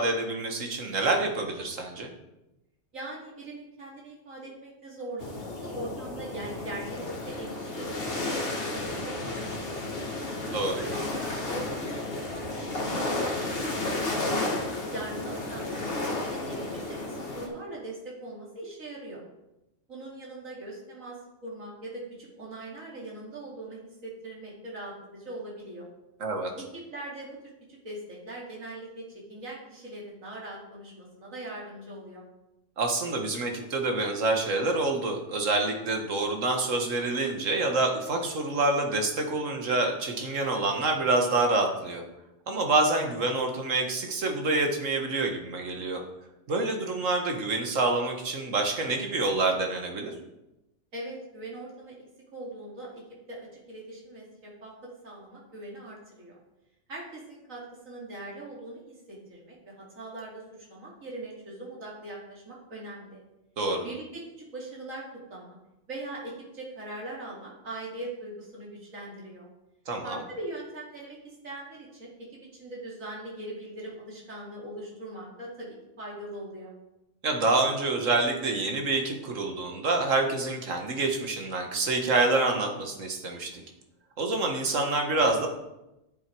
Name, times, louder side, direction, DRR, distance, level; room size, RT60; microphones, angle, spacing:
voice 1, 0.0-2.1 10.5-10.7 26.2-26.5 32.8-42.0 42.5-46.0 46.5-50.1 63.6-63.8 69.9-70.2 77.2-83.5 84.2-85.5, right 2 dB, 75° right, 3 dB, 1.8 m, -27 dB
voice 2, 2.9-10.1 10.7-14.6 14.9-19.2 19.9-21.2 21.4-25.9 26.6-32.2 50.9-51.9 52.3-53.0 53.3-54.2 54.6-56.3 56.9-63.2 63.8-65.0 65.3-65.6 65.9-69.5 70.0-76.7, right 1 dB, 90° right, -4 dB, 3.2 m, -41 dB
sound 1, 5.2-17.5, left 2 dB, 45° left, 2.0 m, -32 dB
10.0 x 7.6 x 4.7 m, 0.93 s
omnidirectional pair, 1.3 m